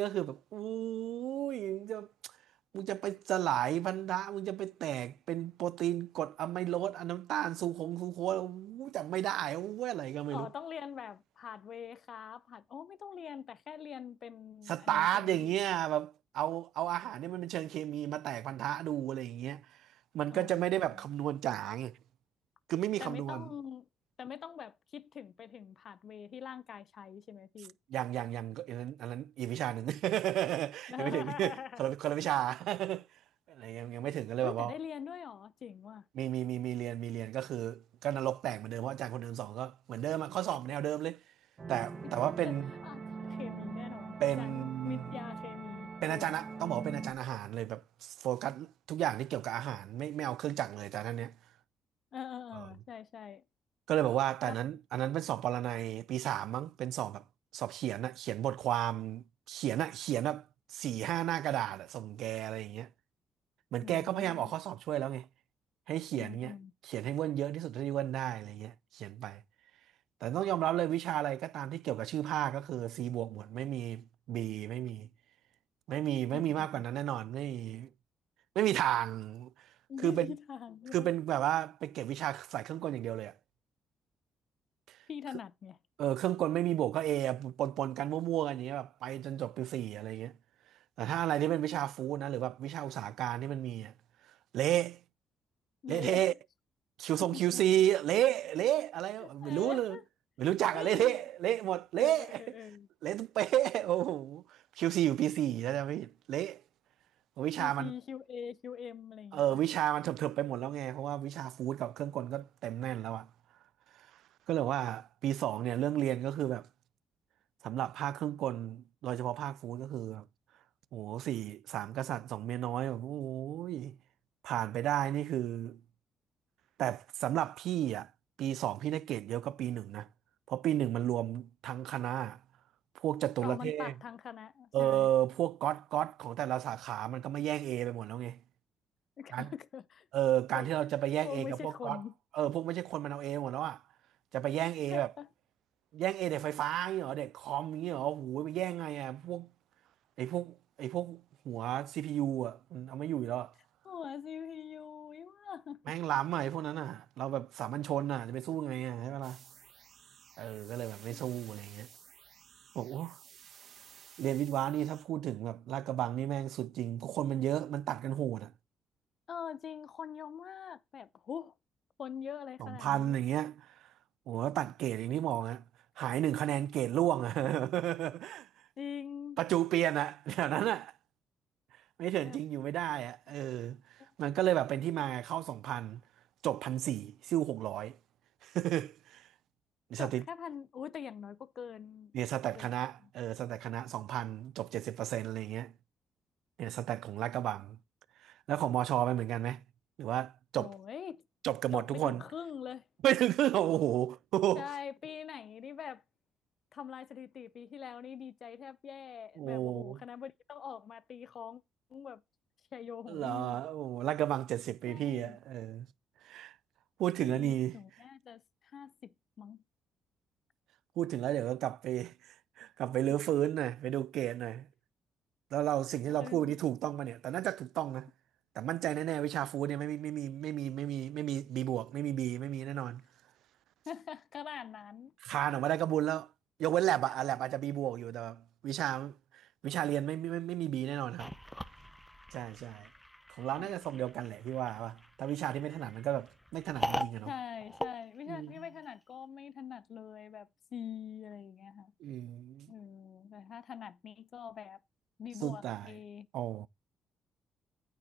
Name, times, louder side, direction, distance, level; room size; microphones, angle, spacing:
voice 1, 0.0-2.1 2.7-10.5 14.7-19.7 20.1-21.9 22.7-23.5 27.9-33.1 33.5-34.7 36.2-41.2 41.7-42.7 44.2-45.1 46.0-51.3 52.6-52.7 53.9-57.2 57.5-62.9 63.7-65.3 65.9-66.5 66.8-69.4 70.2-75.1 75.9-77.9 78.6-79.5 80.0-80.3 80.9-83.3 86.0-90.4 91.0-93.9 94.5-95.0 95.9-96.3 97.0-100.0 100.4-102.4 103.0-106.6 107.4-107.9 109.3-113.3 114.5-116.7 117.6-120.3 120.9-124.0 124.4-125.8 126.8-128.1 128.4-130.1 130.5-132.4 133.0-133.9 134.7-138.4 139.3-139.5 140.1-142.0 142.3-143.8 144.3-145.1 145.9-149.5 150.2-153.5 155.9-159.4 160.4-161.9 162.8-163.2 164.2-168.5 172.6-173.7 174.3-175.6 176.0-178.5 179.4-180.9 182.0-183.8 184.2-186.0 186.4-188.0 188.4-189.3 189.9-190.2 192.1-195.7 196.6-197.8 198.2-199.6 200.0-200.7 201.4-202.2 203.0-204.7 209.4-210.0 213.1-215.9 216.2-216.5 217.0-217.8 221.0-222.1 222.6-224.7 225.5-228.1 228.6-233.0 235.2-236.3 236.6-239.2 239.6-241.3 242.3-242.9 243.4-247.3 248.3-248.5 252.0-252.7 255.4-255.9 256.3-256.7, right 12 dB, 80° right, 0.4 m, -33 dB
voice 2, 10.3-15.5 20.3-21.0 23.0-23.8 24.2-27.7 30.9-31.8 34.4-36.1 42.0-42.1 42.4-42.6 42.8-46.3 52.1-53.4 54.5-54.6 63.8-64.5 66.1-66.7 76.3-76.8 79.9-81.1 85.1-85.8 95.8-96.3 97.2-97.6 99.2-100.0 100.7-101.2 102.0-102.9 107.6-109.6 133.4-135.1 139.2-140.1 140.5-140.7 141.2-142.1 144.9-145.3 153.8-155.9 161.1-161.2 169.3-171.5 172.0-173.2 178.8-179.4 182.2-182.4 190.0-192.2 192.6-192.7 200.6-201.2 201.7-202.8 204.6-206.0 206.7-211.6 211.9-212.2 212.7-213.6 214.9-215.4 217.2-218.4 218.7-219.6 225.9-226.6 233.9-235.1 243.6-244.0 247.3-251.9 252.7-254.8 255.2-256.3, left 8 dB, 60° left, 0.5 m, -44 dB
sound 1, 41.6-47.1, right 4 dB, 40° right, 1.3 m, -43 dB
Leap Bounce Sound Effect, 159.2-165.0, right 8 dB, 65° right, 1.8 m, -56 dB
sound 2, 241.2-248.9, equal, ahead, 0.7 m, -42 dB
9.0 x 8.7 x 2.8 m
cardioid pair, 90°, 0 cm